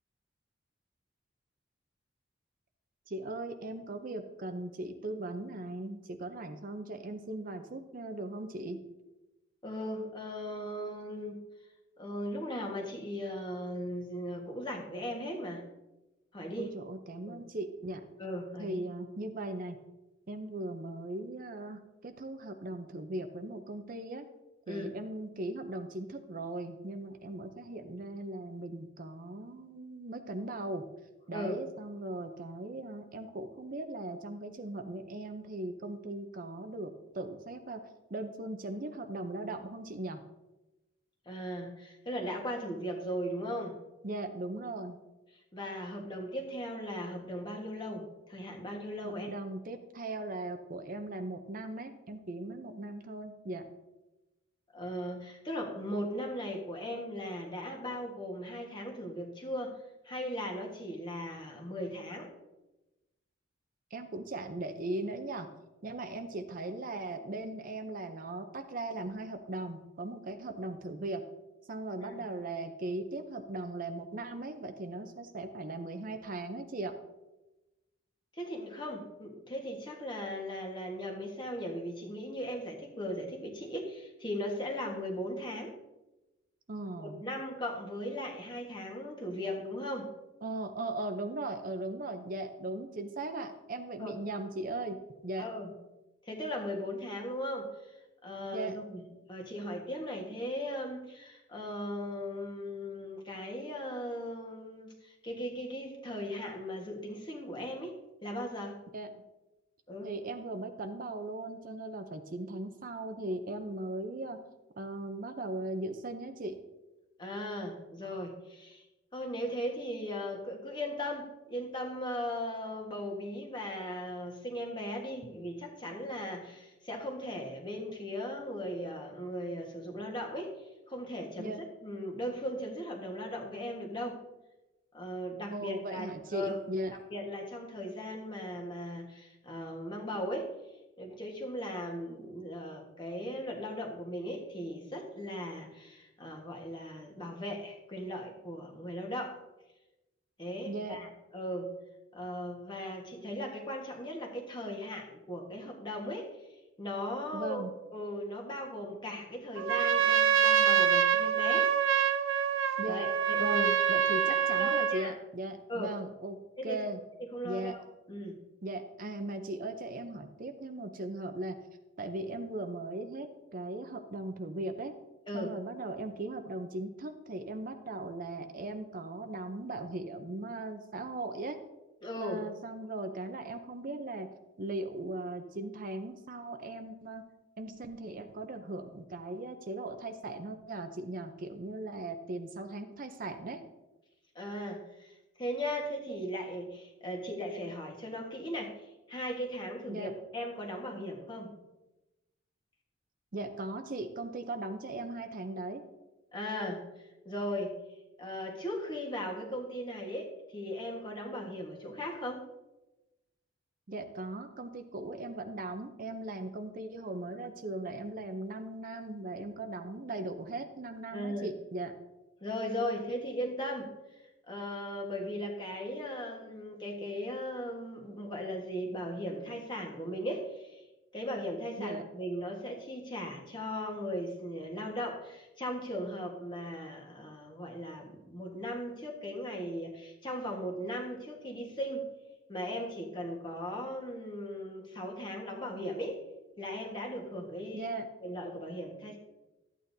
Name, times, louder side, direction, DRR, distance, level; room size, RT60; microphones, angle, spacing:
voice 1, 3.1-8.8 16.6-18.0 18.6-19.8 20.3-24.2 24.7-30.8 31.3-40.2 44.0-45.0 49.0-53.7 63.9-65.5 65.8-71.2 71.7-77.0 86.7-87.2 90.4-95.0 95.2-95.5 98.5-98.8 108.9-109.1 110.0-114.4 114.8-116.6 131.4-131.6 135.5-136.9 150.7-151.0 157.3-157.7 162.8-163.1 163.4-167.0 167.4-167.8 168.6-171.6 172.0-174.9 175.3-181.6 182.2-184.3 184.6-187.3 187.6-193.6 199.9-200.1 203.3-205.8 213.9-221.9 231.8-232.1 247.7-248.1, right 2 dB, 45° right, 7 dB, 0.6 m, -38 dB
voice 2, 9.6-11.4 12.0-15.6 16.3-16.7 17.3-17.4 18.2-18.8 24.7-24.9 31.3-31.6 41.2-43.8 45.5-49.3 54.7-59.8 60.0-62.3 72.0-72.3 78.3-85.7 87.0-90.1 94.0-94.1 95.4-95.7 96.2-97.7 98.2-99.0 99.3-108.8 109.9-110.1 117.2-118.8 119.1-130.6 130.9-131.5 131.8-134.2 134.9-136.6 137.1-140.5 141.0-149.4 150.4-151.7 152.1-156.4 156.8-161.7 162.8-163.7 164.2-165.1 165.7-165.9 166.6-166.8 167.3-167.8 168.1-168.4 175.3-175.5 182.0-182.4 194.3-201.5 206.3-206.8 207.2-207.7 208.2-212.4 221.1-221.5 222.4-223.9 224.5-230.8 231.1-242.1 242.5-246.2 246.6-247.9 248.2-249.2, equal, 25° left, 1 dB, 1.4 m, -38 dB
Trumpet, 159.6-165.1, right 8 dB, 90° right, 0.6 m, -26 dB
13.0 x 8.9 x 2.7 m, 1.0 s
head